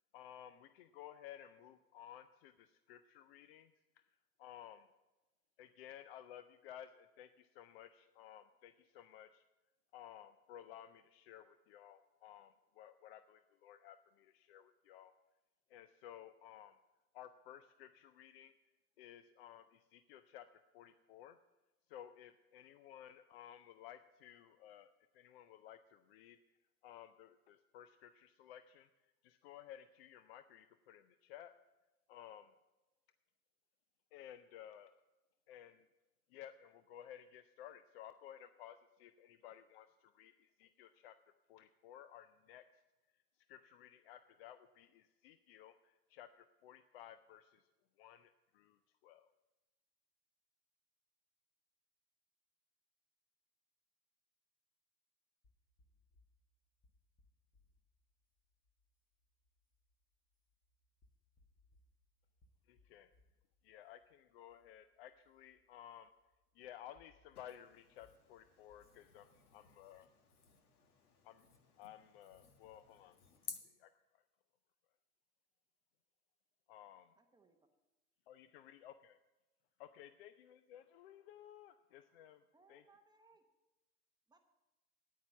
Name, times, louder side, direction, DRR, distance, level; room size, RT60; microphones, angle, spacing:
voice 1, 0.1-4.9 5.6-9.4 9.9-15.1 15.7-16.8 17.1-18.5 19.0-21.4 21.9-26.4 26.8-31.5 32.1-32.5 34.1-34.9 35.5-35.9 36.3-42.8 43.1-47.7 48.0-49.3 62.7-63.1 63.6-66.1 66.5-70.1 71.2-71.5 71.8-73.2 74.1-74.2 76.7-77.1 78.3-79.2 79.8-82.4 82.7-82.8, left 11 dB, 40° left, 12 dB, 0.5 m, -56 dB
sound 1, 55.4-69.4, left 2 dB, 20° left, 1.4 m, -75 dB
voice 2, 67.3-73.6, left 5 dB, 75° left, 5 dB, 1.8 m, -55 dB
voice 3, 77.2-77.7 82.5-83.4 84.3-84.4, right 3 dB, 10° right, 4 dB, 0.9 m, -68 dB
9.3 x 9.3 x 7.1 m, 1.1 s
hypercardioid pair, 105°, 46 cm